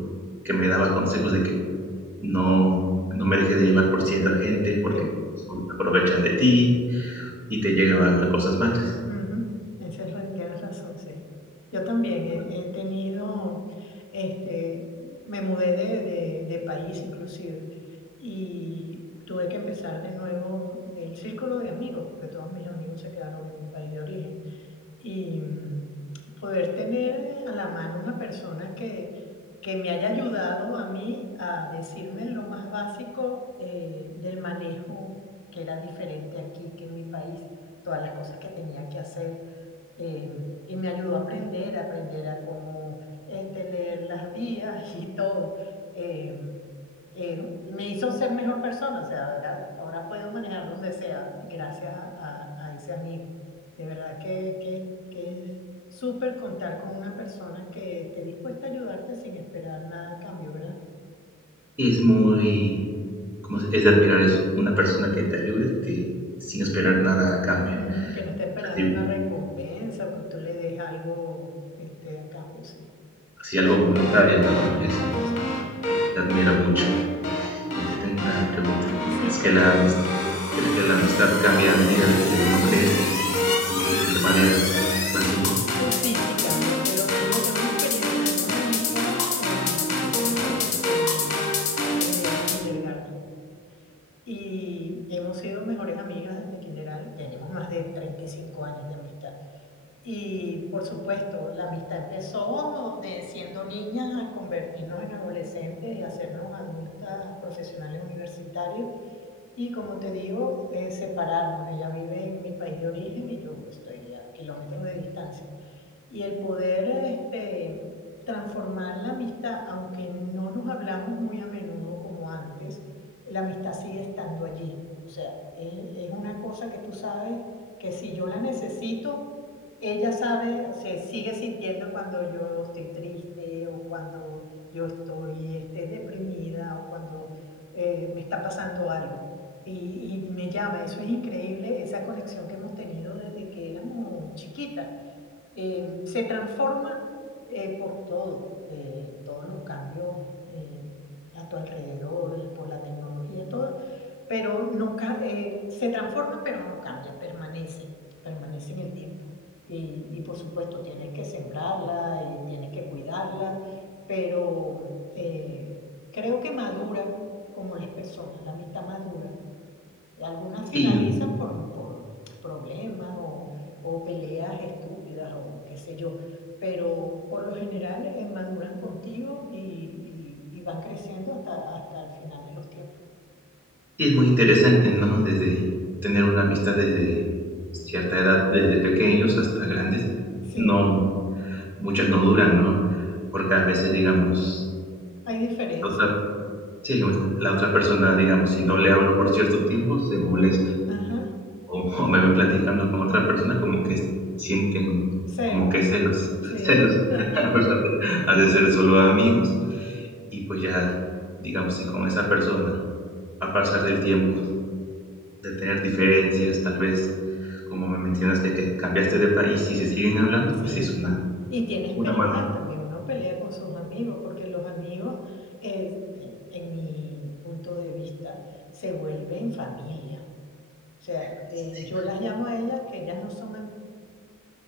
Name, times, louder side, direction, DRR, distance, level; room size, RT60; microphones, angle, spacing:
voice 1, 0.4-1.5 2.2-2.8 3.1-4.9 5.5-8.9 61.8-62.9 63.5-66.0 66.4-67.8 68.8-68.9 73.4-75.0 76.1-76.9 77.4-78.9 79.2-79.9 80.5-83.2 83.7-84.6 85.1-85.5 170.7-171.1 184.0-185.6 186.0-187.2 187.8-190.0 190.6-191.0 191.4-193.0 193.3-194.6 195.8-196.1 196.8-200.7 201.7-204.0 204.4-205.0 205.5-206.9 207.3-210.1 210.3-210.9 211.4-212.8 213.4-214.5 215.4-217.1 217.4-221.2 221.9-222.4, equal, 10° right, -4 dB, 1.6 m, -21 dB
voice 2, 9.0-9.5 9.8-11.2 11.7-17.7 18.2-24.7 25.0-25.8 26.4-29.2 29.6-35.1 35.5-37.4 37.8-39.4 40.0-46.5 47.1-53.3 53.8-54.9 55.1-55.5 55.9-60.8 67.7-71.5 71.8-72.8 74.5-75.5 79.1-79.7 85.8-91.5 92.0-93.2 94.3-99.3 100.0-108.9 109.6-115.4 116.1-117.9 118.3-122.8 123.3-124.8 125.0-127.4 127.8-129.2 129.8-134.4 134.7-137.3 137.7-139.2 139.7-144.9 145.5-147.0 147.4-151.0 151.3-157.9 158.2-159.2 159.7-163.8 164.1-165.7 166.1-167.1 167.5-169.4 170.2-172.1 172.4-173.5 173.8-176.2 176.6-182.9 190.4-190.8 195.3-196.2 200.9-201.3 205.3-205.7 206.5-206.8 207.1-207.5 220.6-221.1 221.5-228.4 228.7-230.2 231.0-233.7, left 2 dB, 60° left, 2 dB, 0.7 m, -32 dB
sound 1, 73.6-92.6, left 2 dB, 35° left, 1.1 m, -26 dB
10.5 x 6.2 x 2.2 m, 2.1 s
head